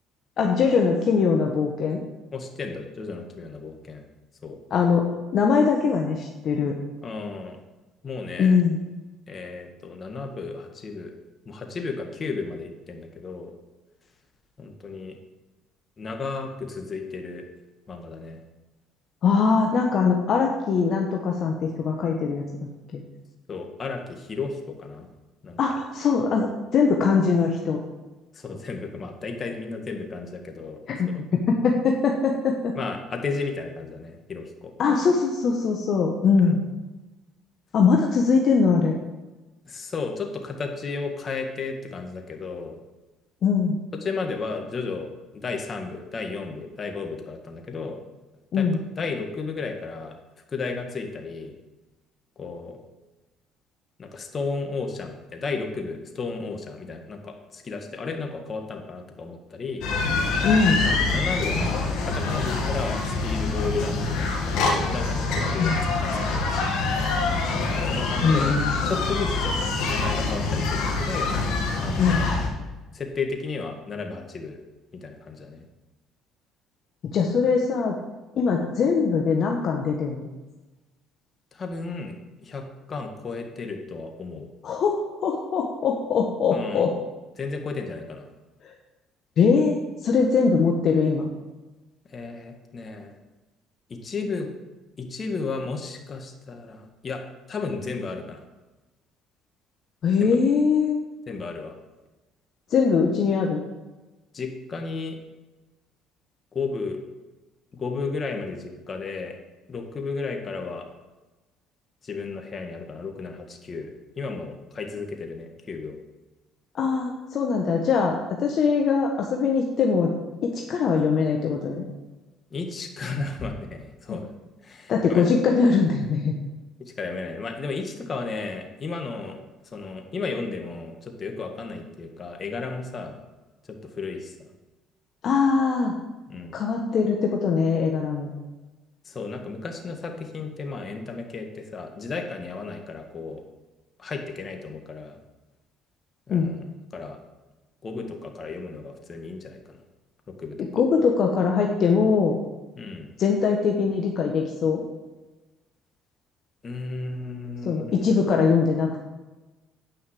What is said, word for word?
あ、ジョジョの奇妙な冒険。もう知ってんだ。ジョジョの奇妙な冒険。そう。あの、名前だけはね、知ってる。うん。もうね、うん、えっと、なな部、はち部、もうはち部かきゅう部まで行ってんだけど、本当に長く続いてる漫画だね。ああ、なんかあの、荒木なんとかさんって人が書いてるやつだっけ。そう、荒木博彦かな。なんかあ、そう、あの、全部漢字の人。そう、全部、まあ、大体みんな全部漢字だけど、まあ、当て字みたいな感じだね、博彦。あ、そうそうそうそうそう。うん。あ、まだ続いてんのあれ。そう、ちょっと形を変えてって感じだけど、うん、途中まではジョジョだいさん部、だいよん部、だいご部とかだったんだけど、うん、だいろく部ぐらいから副題がついたり、こう、なんかストーンオーシャンってだいろく部ストーンオーシャンみたいな、なんか突き出して、あれなんか変わったのかなとか思ったり、うん、なな部のカタカナからスピードボールランドちょっとずつ名前が変わったりするんだけど、うん設定的にはなな部はち部みたいな感じだね。じゃあそれさ、今全部で何巻出てるの？多分ひゃっかん超えてるとは思う。ほほほほほほ、うん、全然超えてんじゃないかな。えー、それ全部持ってる今？えー、ね一部一部はもしかしたらいや多分全部あるかな。えー、全部あるわ。全部うちにある。実家にご部ご部ぐらいまで実家で、ろく部ぐらいからは自分の部屋にあるから、ろく、なな、はち、きゅう、今も買い続けてるね、きゅう部を。ああ、そうなんだ。じゃあ私が遊びに行ってもいちからは読めないってことね。いちからはね、そうだってご実家にあるんだよね。いちから読めない。まあでもいちとかはね、今のその今読んでもちょっとよくわかんないっていうか、絵柄もさちょっと古いしさ。ああ、うん、変わってるってことね、絵柄も。そう、なんか昔の作品ってまあエンタメ系ってさ、時代感に合わないからこう入っていけないと思うから、うん、うん、だからご部とかから読むのが普通にいいんじゃないかな。ろく部とかご部とかから入っても、うん、全体的に理解できそう。うーん、その一部から読んでなくて。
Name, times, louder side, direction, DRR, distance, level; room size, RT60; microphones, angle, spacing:
voice 1, 0.4-2.0 4.7-5.1 5.3-6.8 8.4-8.8 19.2-22.4 22.9-23.0 25.6-27.8 30.9-31.1 31.5-32.7 34.8-36.6 37.7-39.0 43.4-43.8 48.5-48.8 60.4-60.9 65.6-65.8 68.2-68.7 72.0-72.2 77.1-77.9 78.3-80.3 84.6-86.9 88.6-88.7 89.4-91.3 100.0-101.0 102.7-103.6 116.7-118.1 118.4-120.1 120.4-121.8 124.1-124.2 124.9-126.3 135.2-135.9 136.5-138.3 146.3-146.5 150.7-152.4 153.2-154.8 157.6-159.0, left 5 dB, 55° left, 1 dB, 1.3 m, -22 dB
voice 2, 2.3-4.0 4.4-4.6 7.0-7.6 8.0-8.6 9.3-11.1 11.5-13.5 14.6-15.2 16.0-17.4 17.9-18.4 23.5-25.1 25.4-25.8 28.3-30.8 31.0-31.2 32.7-34.7 39.7-42.8 44.0-48.0 48.5-48.7 49.0-50.1 50.5-51.5 52.4-52.8 54.0-59.8 61.0-67.2 67.7-68.6 68.8-69.6 69.9-71.3 71.8-72.2 72.9-74.6 74.9-75.6 81.5-82.1 82.4-84.5 86.5-86.8 87.4-88.3 92.1-93.1 94.0-94.5 95.0-97.2 97.5-98.4 100.2-100.4 101.3-101.8 104.3-105.2 106.5-107.0 107.7-109.3 109.7-110.8 112.0-113.9 114.2-116.0 122.5-124.3 124.6-125.3 126.8-129.4 129.7-133.2 133.7-134.4 136.3-136.5 139.1-143.4 144.0-145.2 146.3-146.6 146.9-147.2 147.8-149.8 150.3-150.6 152.8-153.1 156.6-158.2, left 4 dB, 40° left, 4 dB, 1.9 m, -33 dB
sound 1, 59.8-72.5, left 3 dB, 75° left, 2.4 m, -25 dB
10.0 x 5.6 x 7.6 m, 1.1 s
supercardioid pair, 75°, 0 cm